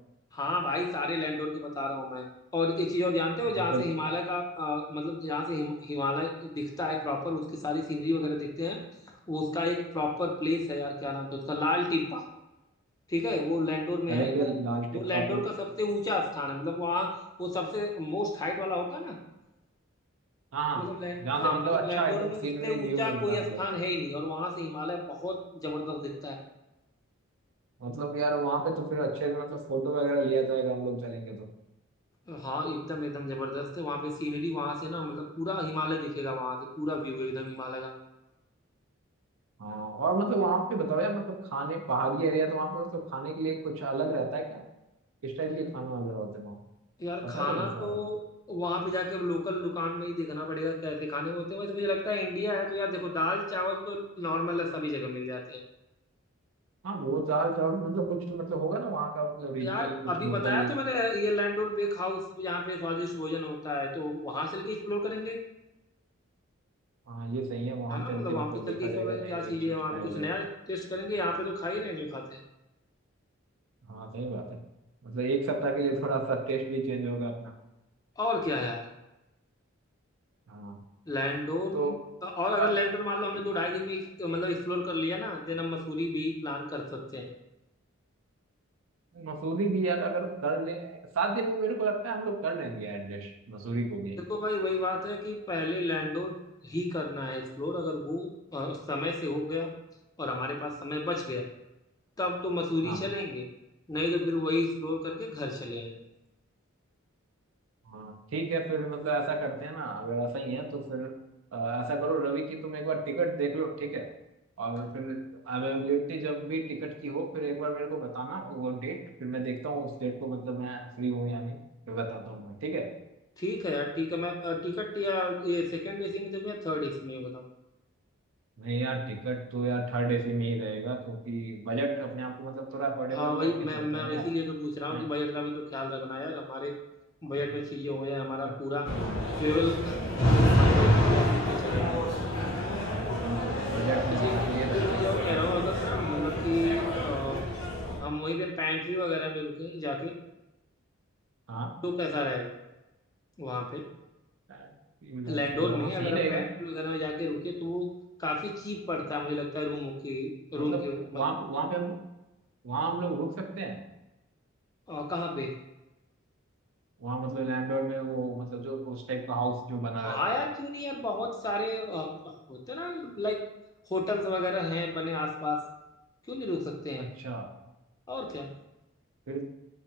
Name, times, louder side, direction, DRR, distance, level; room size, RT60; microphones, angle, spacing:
voice 1, 0.3-2.3 2.5-8.8 9.3-12.2 13.1-14.5 14.9-17.1 17.4-19.2 20.8-26.4 32.3-37.9 47.0-48.2 48.5-55.6 59.6-65.4 67.9-72.4 78.2-78.8 81.1-81.9 82.2-87.3 94.2-96.3 96.6-99.7 100.2-101.4 102.2-103.5 103.9-106.0 123.4-127.4 133.1-136.7 137.2-138.9 139.3-140.0 140.2-142.1 144.2-147.4 148.0-150.1 151.8-152.5 153.4-153.8 155.3-157.9 158.2-161.2 164.9-165.5 170.0-172.1 172.5-173.4 173.9-175.6 176.3-177.1 178.1-178.5, left 2 dB, 20° left, 1 dB, 0.4 m, -32 dB
voice 2, 3.5-3.8 14.1-15.4 20.5-20.9 21.2-23.6 27.8-31.4 39.6-44.6 45.2-46.6 47.2-48.0 56.8-60.7 67.1-70.3 73.9-74.6 75.0-77.5 80.5-80.8 81.7-81.9 82.6-82.7 89.1-94.2 102.8-103.0 107.9-111.1 111.5-114.1 114.6-121.6 121.9-122.9 128.6-134.2 134.9-135.0 143.1-145.8 151.5-151.7 154.5-154.7 155.0-156.5 160.6-161.9 162.6-163.8 167.0-170.4 177.0-177.5 179.3-179.4, right 3 dB, 80° right, 3 dB, 0.5 m, -31 dB
sound 1, 138.8-148.0, equal, 75° left, 1.1 m, -27 dB
3.5 x 3.2 x 2.9 m, 0.95 s
head